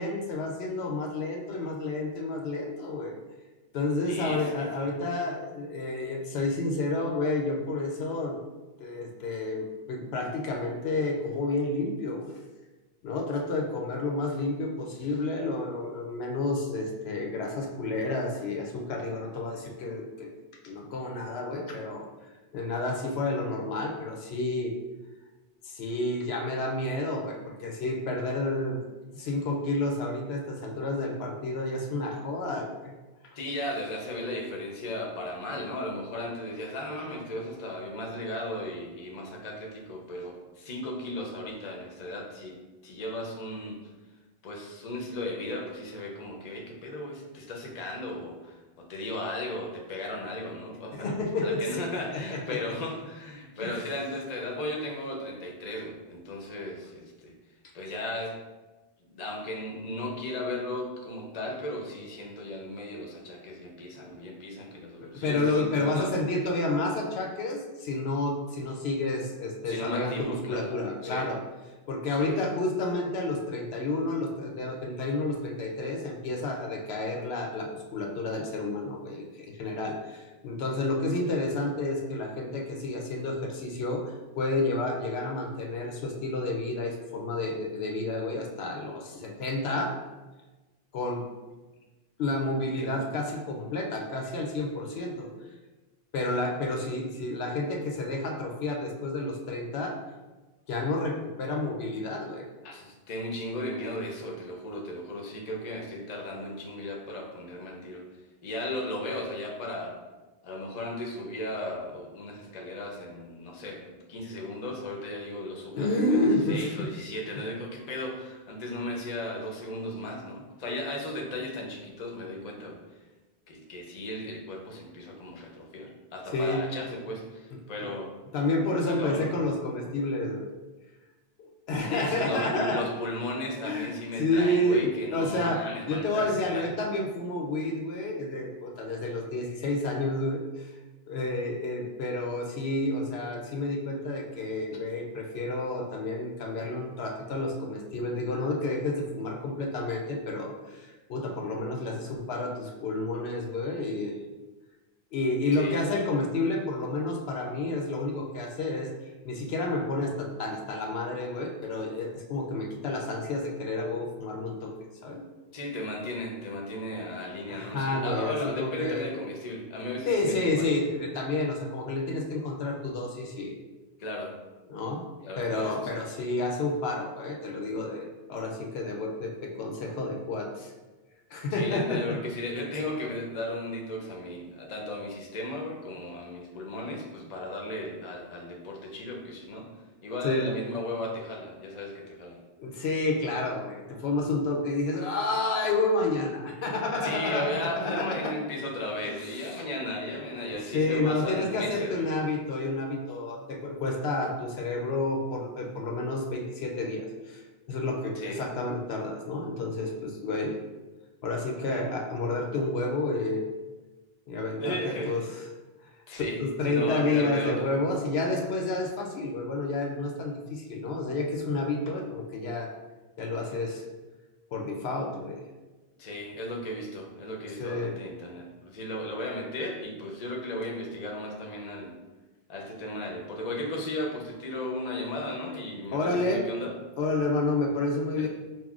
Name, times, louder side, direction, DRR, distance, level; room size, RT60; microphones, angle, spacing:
voice 1, 0.0-3.2 3.7-8.4 8.8-12.3 13.0-20.3 20.6-22.1 22.5-24.8 25.6-28.8 29.1-32.9 50.9-51.7 52.1-52.6 53.6-53.8 65.0-71.4 71.9-89.9 90.9-91.3 92.2-95.3 96.1-100.0 100.7-102.5 115.8-116.9 126.3-126.6 127.5-127.9 128.3-130.5 131.4-132.9 133.6-140.7 141.1-154.2 155.1-158.9 159.2-164.7 165.0-165.2 167.5-169.1 170.1-173.6 174.7-175.0 175.4-180.7 181.3-182.2 186.9-187.0 190.2-190.5 192.6-198.4 199.0-199.6 200.2-210.6 211.2-213.5 214.3-215.2 215.8-215.9 216.4-222.7 223.2-223.8 224.5-225.4 227.6-228.0 235.9-236.4 237.0-238.3, left 2 dB, 90° left, 2 dB, 0.8 m, -30 dB
voice 2, 4.0-4.9 33.4-42.6 42.8-43.8 44.4-57.3 57.7-58.3 59.0-66.1 69.6-70.7 71.0-71.3 72.1-72.4 92.8-93.1 102.6-108.0 108.4-109.9 110.4-122.8 123.5-128.1 128.9-129.3 131.9-136.7 155.5-155.8 165.5-170.6 174.0-174.3 175.2-176.0 181.5-189.7 190.0-192.4 197.0-202.1 208.1-208.4 211.6-211.8 214.6-215.3 216.1-217.8 218.3-218.4 226.0-231.9 232.5-236.7 238.2-238.3, left 1 dB, 45° left, 1 dB, 0.6 m, -36 dB
5.5 x 2.1 x 2.3 m, 1.2 s
omnidirectional pair, 1.0 m